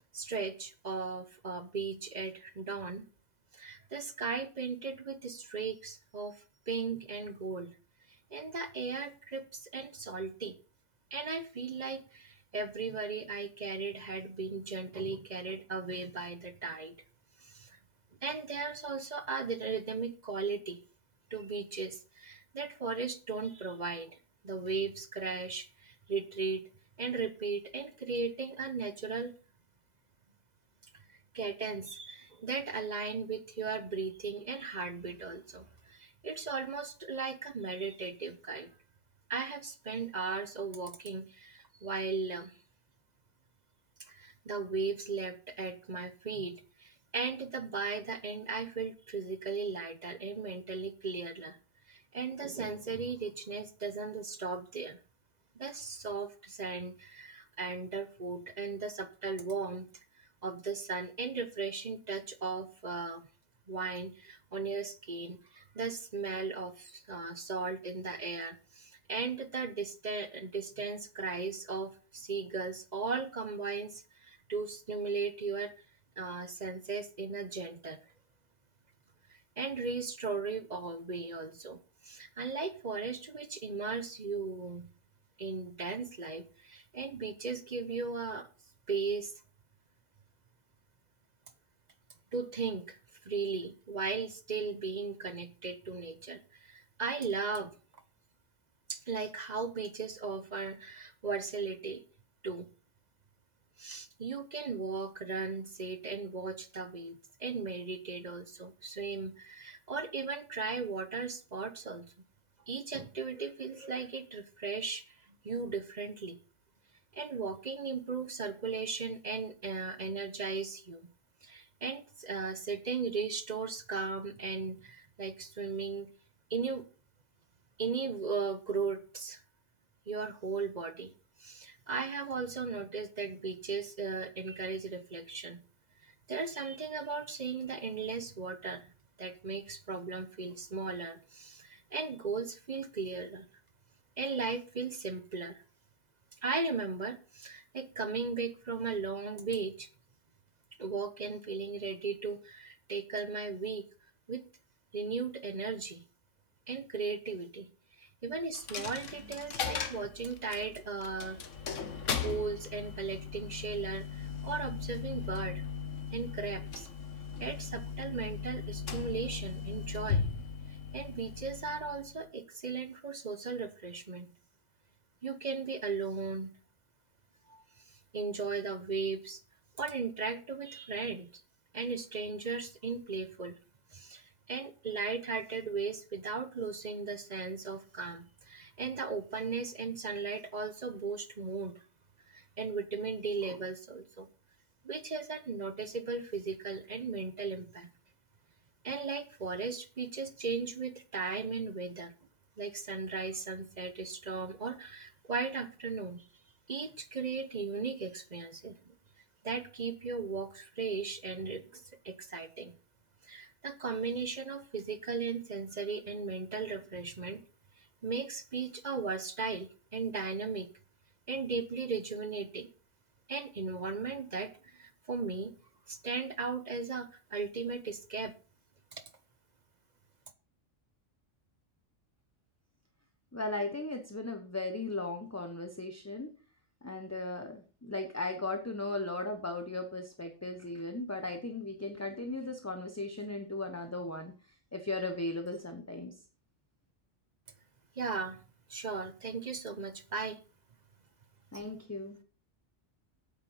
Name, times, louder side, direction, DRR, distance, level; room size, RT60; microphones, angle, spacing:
voice 1, 0.1-3.0 3.5-7.7 8.3-10.6 11.1-16.9 17.4-17.8 18.2-20.8 21.3-24.2 24.4-26.7 27.0-29.3 31.1-38.7 39.3-42.6 44.0-51.6 51.9-55.0 55.5-59.9 60.2-63.2 63.7-75.7 76.2-78.0 79.3-84.9 85.4-88.5 88.9-89.3 92.3-97.7 98.9-102.0 102.4-102.7 103.8-112.1 112.7-115.2 115.4-116.4 117.1-121.1 121.4-126.1 126.5-126.8 127.8-129.4 130.1-131.1 131.4-135.6 136.0-138.9 139.2-143.5 144.2-145.6 146.4-149.9 150.8-153.9 154.3-154.5 154.9-156.0 156.7-157.7 158.0-161.4 162.2-165.6 166.1-166.9 167.4-170.3 170.7-174.3 175.2-176.5 177.5-179.4 179.8-181.3 181.7-183.5 183.9-191.8 192.3-194.3 194.8-197.9 198.8-202.1 202.6-206.3 206.7-208.9 209.4-212.8 213.2-217.4 217.8-220.7 221.3-222.7 223.3-225.6 225.9-228.3 228.9-229.0 248.0-248.4 248.7-250.4, right 4 dB, 40° right, 11 dB, 1.0 m, -37 dB
Coin (dropping), 158.5-172.3, left 6 dB, 75° left, 1.5 m, -38 dB
voice 2, 233.3-236.3 236.8-246.2 251.5-252.2, left 2 dB, 15° left, 6 dB, 1.1 m, -37 dB
8.9 x 8.6 x 5.7 m, 0.36 s
omnidirectional pair, 1.3 m